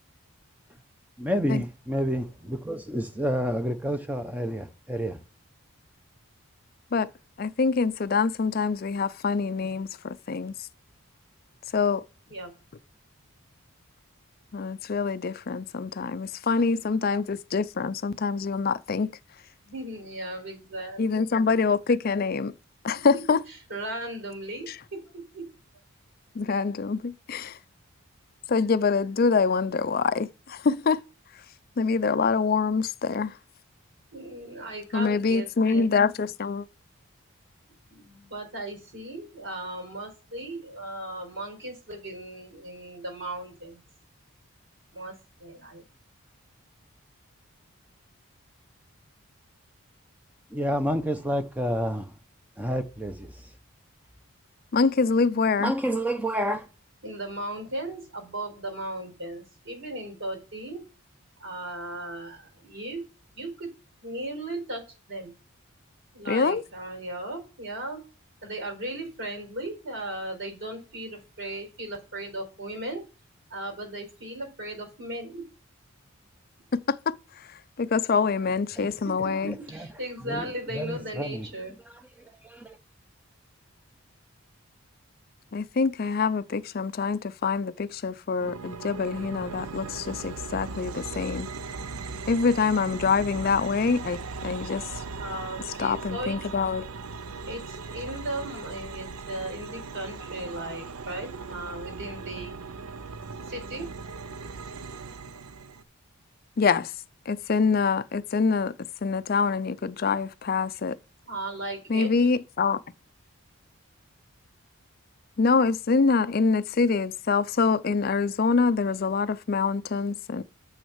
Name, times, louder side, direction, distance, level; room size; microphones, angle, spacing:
voice 1, 1.2-5.2 50.5-52.1 52.6-53.4 55.6-56.7 78.8-78.9 79.4-79.5 80.3-80.5 80.7-81.5 82.2-82.8, equal, 5° right, 0.8 m, -29 dB
voice 2, 7.4-10.7 11.7-12.0 14.5-19.2 21.0-22.5 22.8-23.4 24.7-24.8 26.3-27.6 28.5-31.0 31.3-31.4 31.8-33.4 34.9-36.7 54.7-55.7 66.3-66.6 76.7-79.6 85.5-91.5 92.3-95.0 95.8-96.9 106.6-108.7 109.0-111.0 111.9-112.8 115.4-120.4, left 4 dB, 45° left, 0.4 m, -25 dB
voice 3, 19.6-21.3 22.9-23.4 23.7-25.5 34.1-35.9 37.9-43.8 44.9-45.8 57.0-60.8 61.4-63.0 63.3-63.7 64.0-65.3 66.1-68.0 68.4-73.0 73.5-75.5 78.8-81.7 95.2-96.4 97.5-102.6 103.4-103.9 111.3-112.2, right 1 dB, 60° right, 4.5 m, -37 dB
sound 1, 88.4-105.8, right 4 dB, 85° right, 0.6 m, -38 dB
7.2 x 6.2 x 7.1 m
head